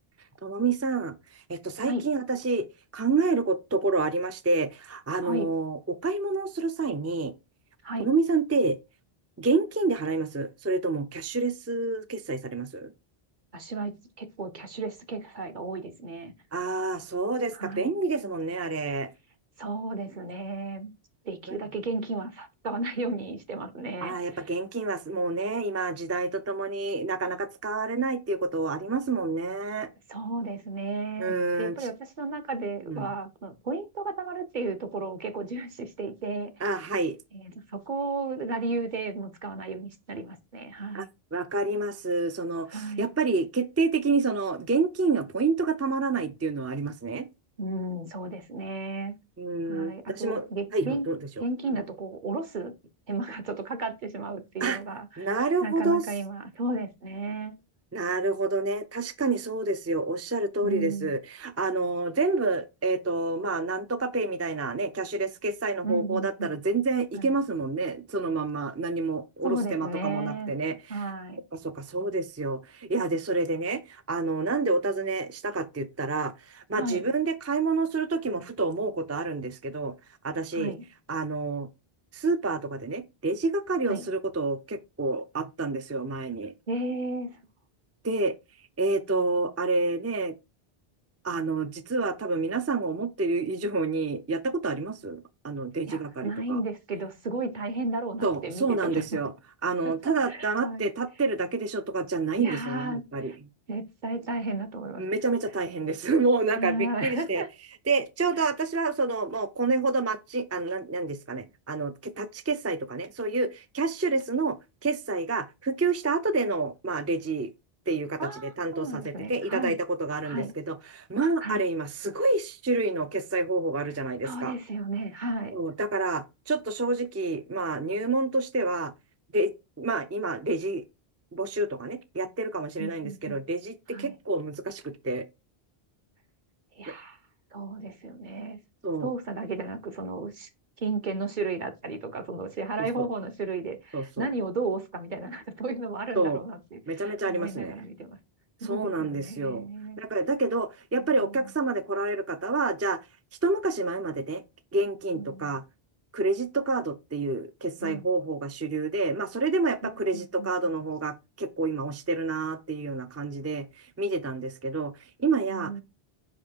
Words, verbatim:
ともみさん、えっと、最はい、近私考えることころありまして、あはい、の、お買い物をする際に、はい。ともみさんって現金で払います、それともキャッシュレス決済されます？私は結構キャッシュレス決済が多いですね。ああー、そうですか。はい。便利ですもんね、あれ。そうですね。できるだけ現金は使わないようにしてますああ、ね。やっぱ現金はもうね、今時代とともになかなか使われないっていうことありますもんね。そうですうね。で、やーん、っぱりち、私の中でうん。は、そのポイントが貯まるっていうところを結構重視していて、あ、はい。えーと、そこが理由でもう使わないようになりますね。はあ、い。わかります。その、はい。やっぱり決定的にその現金はポイントがたまらないっていうのはありますね。うん、そうですね。うん、はい。あ私も、と、げはい、現、どうでしょう。うん、現金だとこう、下ろす手間がちょっとかかってしまうっていうのあ、が、なるほど。なかなか今、そうですね。なるほどね。確かにそうですよ。おっしゃる通うん。りです。あの、全部、えっと、まあ、なんとかペイみたいなね、キャッシュレス決済のうん、方法だったらうん、全然いはい。けますもんね。そのまんま何も下ろす手そうです間とかもなくてね。ね。はい。そっか、そっか、そうですよ。いや、で、それでね、あの、なんでお尋ねしたかって言ったら、まあ、はい。自分で買い物するときもふと思うことあるんですけど、私、はい。あの、スーパーとかでね、レジ係をすはい。ること結構あったんですよ、前に。えー、で、えっと、あれね、あの、実は多分皆さんが思っている以上にやったことあります？あの、レジいや、ないん係とか。ですけど、すごい大変だろうなっそう、て見てそうなんでて思います。すよ。あの、ただ黙っはい。て立ってるだけでしょとかじゃないいやんですよね、やっぱり。ー、絶対大変だと思います。めちゃめちゃ大変です。もうなんかびっくりしはて。で、ちょうど私はその、もうこれほどマッチ、あの、なん、なんですかね。あの、けタッチ決済とかね、そういうキャッシュレスの決済が普及した後での、まあ、レジっていうああ、形で担当そうなんですね。させていただはい。いたことがあるんではい。すけど、まあ、はい。あれ今すごい種類の決済方法があるじゃないですそうでか。すよね。はい。そうだから、ちょっと正直、まあ、入門としては、で、まあ、今、レジ募集とかね、やってるかもしれうん、うん、ないんですけど、うん。レジってはい。結構難しくって、いやー、そうですよね。操そ作だけじゃなく、その、し金券の種類だったりとか、その支う、そうそう、払い方法の種類でそうそう、何をどう押すかみたいな、なんかそういうのもあるんだろうなそう、ってめちゃめちゃあり思いながらますね。見てます。そうですよそうなんですよ。ね。だから、だけど、やっぱりお客様で来られる方は、じゃあ、一昔前までね、現金とうん、か、クレジットカードっていう決済うん、方法が主流で、まあ、それでもやっぱクレうん、ジットカードの方が結構今推してるなっていうような感じで見てたんですけど、今や、うん、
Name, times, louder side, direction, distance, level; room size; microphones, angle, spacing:
voice 1, 0.4-2.7 2.9-7.3 8.0-8.8 9.4-12.9 16.5-19.1 21.5-21.6 24.0-29.9 31.2-31.8 32.9-33.1 36.6-37.2 40.9-41.0 41.3-47.3 49.4-51.2 54.6-54.8 55.2-56.0 57.9-71.0 71.6-79.9 80.2-80.7 81.1-81.7 82.1-86.5 88.0-88.3 88.8-90.3 91.2-96.6 98.2-99.3 99.6-103.3 105.0-107.4 107.9-117.5 117.9-124.5 125.5-128.9 129.3-129.5 129.8-130.8 131.3-135.3 136.9-137.0 138.8-139.1 142.8-143.1 143.9-144.3 146.1-146.4 146.9-147.8 148.6-149.7 150.0-153.0 153.4-154.4 154.7-155.6 156.1-165.7, right 3 dB, 25° right, 0.4 m, -28 dB
voice 2, 13.5-16.3 17.5-17.9 19.6-20.9 21.2-24.4 30.1-36.5 37.3-41.1 42.7-43.0 47.6-49.2 49.7-51.1 51.4-52.7 53.1-57.6 60.6-61.1 65.8-66.6 67.1-67.3 69.4-70.5 70.9-71.4 76.8-77.0 80.5-80.8 83.9-84.1 86.7-87.4 95.9-99.2 99.8-100.9 102.4-103.4 103.7-105.0 106.5-107.5 108.4-108.5 118.2-119.7 120.2-120.5 121.4-121.6 124.2-125.5 132.8-133.4 133.9-134.1 136.8-137.2 137.5-138.6 139.0-140.5 140.8-148.2 148.6-150.0 151.0-151.4 155.1-155.6 157.8-158.1 159.8-160.7 165.5-165.8, right 3 dB, 50° right, 1.1 m, -34 dB
5.5 x 4.9 x 4.4 m
omnidirectional pair, 1.0 m